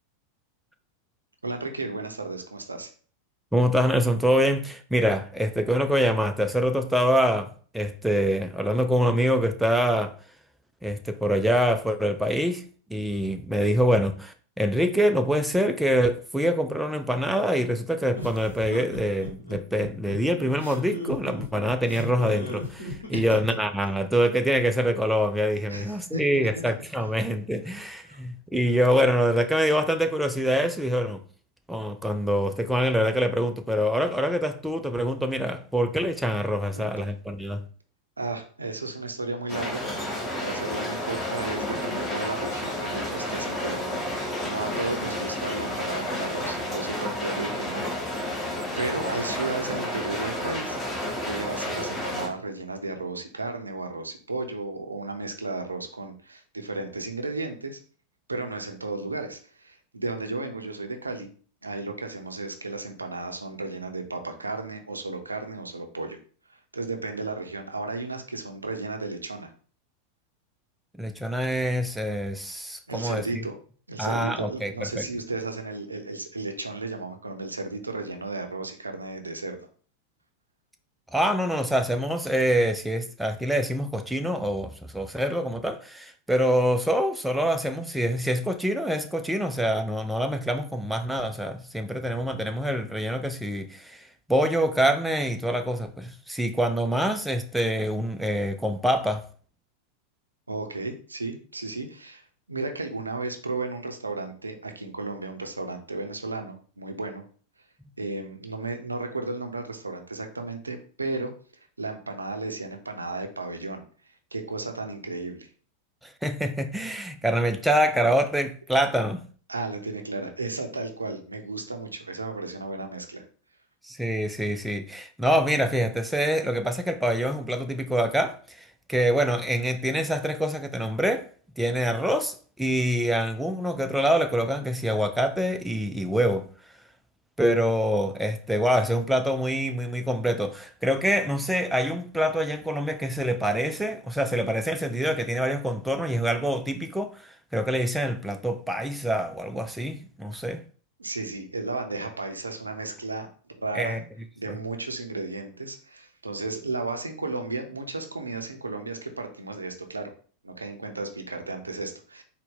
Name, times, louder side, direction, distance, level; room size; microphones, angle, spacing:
voice 1, 1.4-2.9 23.1-23.4 25.7-26.7 28.1-28.2 36.7-37.1 38.2-39.8 40.2-47.9 48.8-50.8 51.3-57.8 58.3-61.3 61.6-66.2 66.5-69.5 72.9-73.6 73.9-79.6 100.5-107.2 108.0-111.3 111.8-113.8 114.3-115.5 119.5-123.2 151.0-153.3 153.6-154.0 154.4-160.1 160.4-162.2, right 3 dB, 80° right, 0.5 m, -34 dB
voice 2, 3.5-10.1 10.8-12.6 12.9-31.2 31.7-37.6 71.0-73.5 74.0-75.0 81.1-99.2 116.0-119.2 123.8-131.3 131.6-136.5 137.4-150.6 153.7-154.0, equal, 5° right, 0.3 m, -25 dB
sound 1, 18.1-23.5, left 1 dB, 80° left, 0.8 m, -35 dB
sound 2, 39.5-52.3, left 1 dB, 15° left, 1.2 m, -31 dB
4.0 x 2.1 x 3.6 m
figure-of-eight pair, 90°, 0 cm